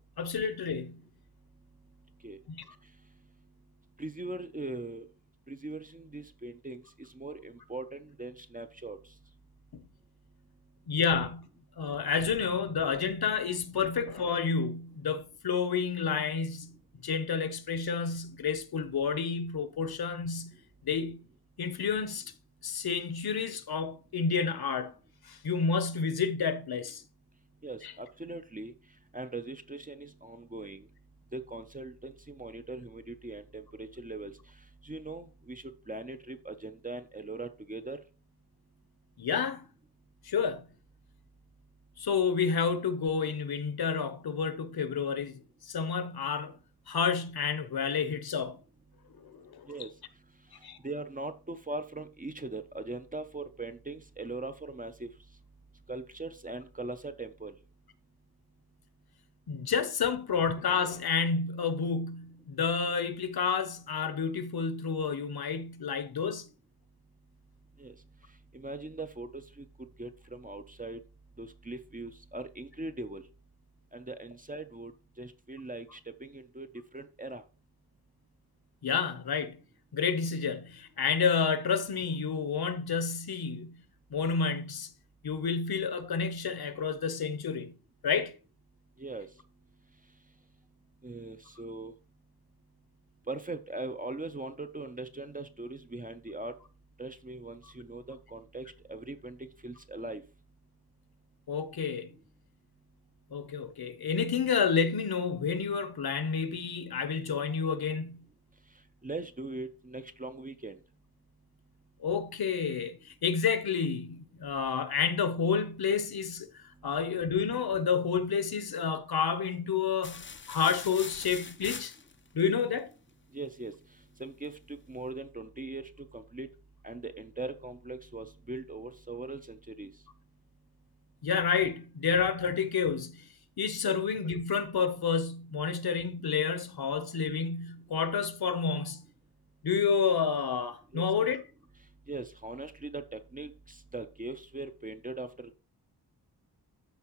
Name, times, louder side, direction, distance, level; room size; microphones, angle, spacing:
voice 1, 0.2-1.1 2.5-2.6 9.7-9.8 10.9-11.5 11.8-21.3 21.6-22.3 22.6-24.9 25.2-27.0 27.8-27.9 39.2-39.7 40.2-40.7 42.0-46.6 46.9-48.6 49.2-49.7 50.6-50.8 59.5-66.5 78.8-79.6 79.9-83.8 84.1-84.9 85.2-87.8 88.0-88.3 101.5-102.1 103.3-108.3 112.0-121.9 122.3-122.9 131.2-133.3 133.6-139.1 139.6-141.4, left 6 dB, 65° left, 0.9 m, -30 dB
voice 2, 4.0-5.1 5.5-9.0 27.6-28.7 29.1-30.8 31.3-34.3 34.8-38.0 49.7-49.9 50.8-55.1 55.9-57.5 67.8-67.9 68.5-69.7 70.0-71.0 71.4-73.2 73.9-74.9 75.2-76.7 76.9-77.4 89.0-89.3 91.0-91.9 93.3-96.5 97.0-100.2 109.0-110.8 123.3-123.7 124.2-126.5 126.8-129.9 133.8-134.0 140.9-141.3 142.1-145.6, right 2 dB, 20° right, 0.6 m, -40 dB
sound 1, 120.0-122.4, left 5 dB, 30° left, 0.5 m, -43 dB
13.0 x 4.5 x 3.0 m
wide cardioid pair, 150°, 41 cm